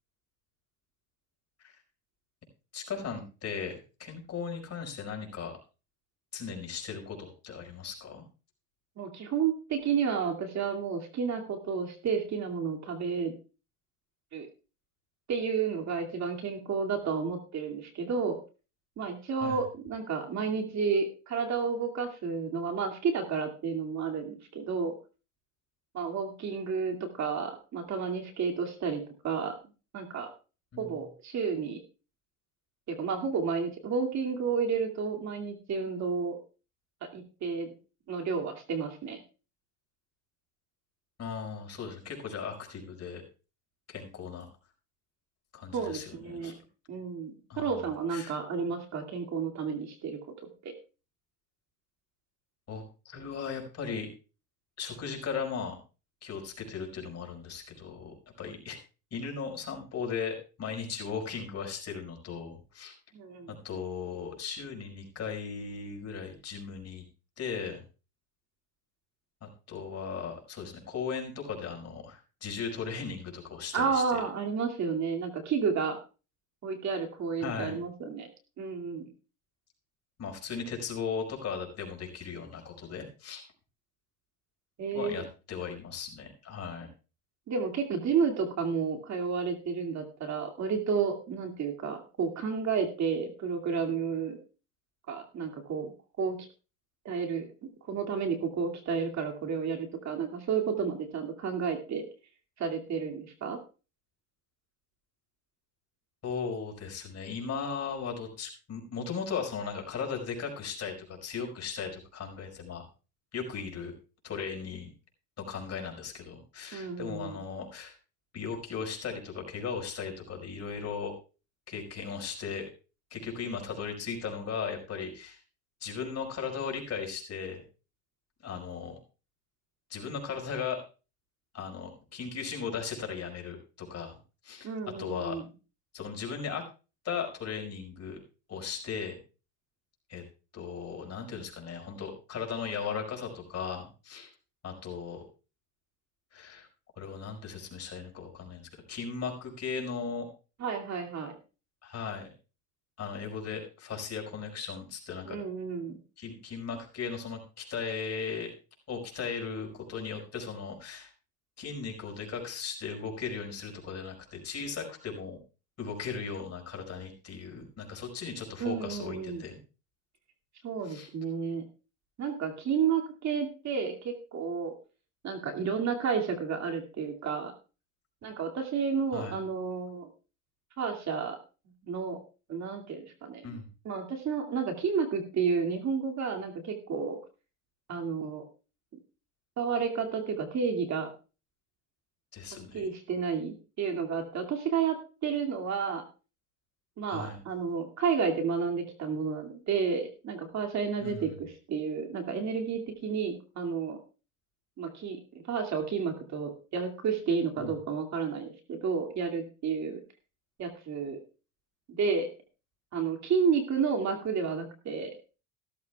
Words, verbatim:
ちかさんって健康に関して何か常にしてることってありますか？もう基本的には私はもう好きなことをして好きなものを食べるっていうのが一番健康だとは思ってるんですけど、まあ一はい。応なんか毎日体を動かすのはまあ好きだからっていうのもあるんですけど、まあウォーキングとか、まあたまにスケートしたりとか、なんかうん。ほぼ週に、っていうかまあほぼ毎日、ウォーキングを入れると毎日運動あ一定の量はしてますね。ああ、そうですね。結構じゃあアクティブで健康な感じそうですですよね。ね。うん。太郎さんはあ何かありますか？健康のためにしていることって。あ、僕はやっぱり食事からまあ気をつけてるっていうのもあるんですけど、やっぱり犬の散歩で毎日ウォーキングはしてるのと、あうん。と週ににかいぐらいジムに行って、あとは、そうですね、公園とかであの、自重トレーニングとかをしたりして、ああ、ありますよね。なんか器具が置いてある公園ってありはい。ますよね。うんうん。まあ普通に鉄棒とかでもできるようなことではやっえてはいますね。はい。ー、でも結構ジムとかも通われてるんだったら、割と、なんていうか、こう考えて、プログラムとか、なんかこう、ここを鍛える、このためにここを鍛えるからこれをやるとか、なんかそういうことまでちゃんと考えてされてるんですか？そうですね。今はどっち、もともとはそのなんか体でかくしたいとか強くしたいとか考えて、まあ、よくいるトレーニーの考えなんですけど、うんでもあうん。の、病気をしたりとか怪我をしたりとかでいろいろ経験をして、結局今たどり着いたのが、やっぱり自分の体を理解して、あの、自分の体が、あの、緊急信号を出してたらやめるとか、うんあとは、うんうん。その自分に合ったトレーニングをして、えっと、なんていうんですかね、本当体の柔らかさとか、あと、これをなんて説明したらいいのかわかんないんですけど、筋膜系の、はいはいはい。はい、あの、英語でファシアコネクションつってなんか、うんうん。筋筋膜系のその鍛えを鍛えることによって、その筋肉をでかくして動けるようにするとかじゃなくて、小さくても動けるような体にっていう、なんかそっちにちょっとうんうフォーカスを置いんうん。てて、そうですね。なんか筋膜系って結構、なんかいろんな解釈があるっていうか、なんか私も、あはい。の、ファーシャの、なんていうんですかね。うん。まあ私の、なんか筋膜っていう日本語がなんか結構、あの、使われ方っていうか定義がはですね。っきりしてないっていうのがあって、私がやってるのは、まあ、はい。あの、海外で学んできたものなので、なんかパーシャエナジェティクうん。スっていう、なんかエネルギー的に、あの、まあ、き、パーシャを筋膜と訳していいのかどううん。かわからないですけど、やるっていうやつで、あの、筋肉の膜ではなくて、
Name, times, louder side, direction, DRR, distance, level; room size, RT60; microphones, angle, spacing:
voice 1, 2.7-5.5 6.3-8.2 19.4-19.6 30.7-31.0 41.2-43.2 43.9-44.5 45.5-46.5 47.5-47.8 48.1-48.4 52.7-54.1 54.8-55.8 56.2-58.8 59.1-62.9 63.5-67.0 67.4-67.8 69.4-74.2 77.4-77.8 80.2-83.4 84.9-86.9 106.2-112.9 113.3-113.9 114.2-114.9 115.4-118.0 118.3-121.1 121.7-122.7 123.1-125.4 125.8-127.6 128.4-128.9 129.9-130.8 131.5-134.2 134.4-134.7 135.0-135.4 135.9-136.6 137.0-138.2 138.5-139.2 140.1-140.2 140.5-144.3 144.6-145.2 146.3-146.7 147.0-150.3 151.8-152.3 153.0-155.4 156.2-158.5 158.9-161.1 161.6-165.4 165.8-169.6 170.8-171.1 179.1-179.4 183.4-183.7 192.3-192.9 197.1-197.4 201.0-201.4 207.6-207.7, left 6 dB, 40° left, 2 dB, 5.0 m, -37 dB
voice 2, 9.0-13.3 14.3-14.5 15.3-18.4 19.0-24.9 25.9-29.6 29.9-30.3 30.8-31.8 32.9-36.4 37.1-37.7 38.1-39.2 45.7-46.6 46.9-50.7 63.1-63.5 73.7-76.0 76.6-78.3 78.6-79.1 84.8-85.2 87.5-94.4 95.1-95.9 96.2-96.5 97.0-102.0 102.6-103.6 116.7-117.4 134.6-135.4 150.6-151.3 155.2-156.0 168.6-169.4 170.6-171.6 172.2-174.7 175.2-177.5 178.2-180.1 180.8-181.4 181.9-182.2 182.5-183.5 183.8-187.2 187.9-188.5 189.6-191.1 192.7-195.0 195.2-196.0 197.0-204.0 204.8-210.0 210.6-211.2 211.9-212.3 212.9-215.1, right 6 dB, 45° right, 3 dB, 2.4 m, -31 dB
17.0 x 13.0 x 2.3 m, 0.33 s
supercardioid pair, 100°, 39 cm